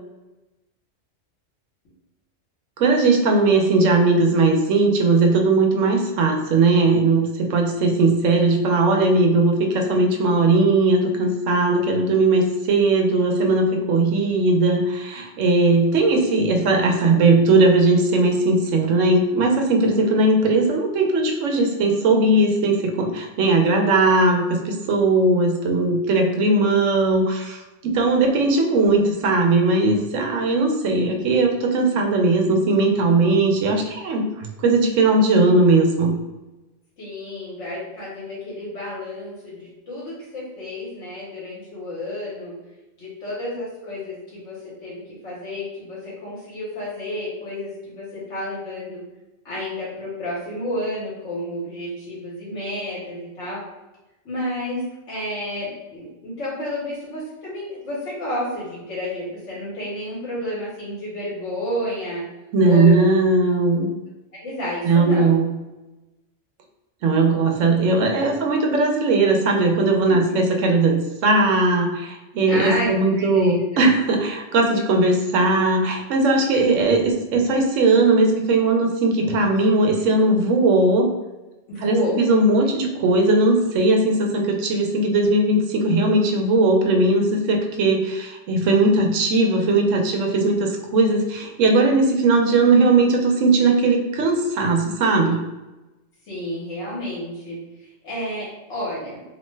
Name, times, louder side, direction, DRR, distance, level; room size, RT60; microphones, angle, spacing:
voice 1, 2.8-36.1 62.5-63.9 64.8-65.6 67.0-81.1 81.8-95.4, right 2 dB, 85° right, 2 dB, 0.9 m, -18 dB
voice 2, 37.0-42.5 43.0-49.0 49.4-53.6 54.2-62.2 62.6-62.9 64.4-65.3 70.0-70.2 72.5-72.9 73.1-73.8 81.7-82.2 82.6-82.8 96.3-99.2, left 1 dB, 75° left, -7 dB, 1.3 m, -31 dB
2.8 x 2.1 x 3.1 m, 1.1 s
omnidirectional pair, 1.3 m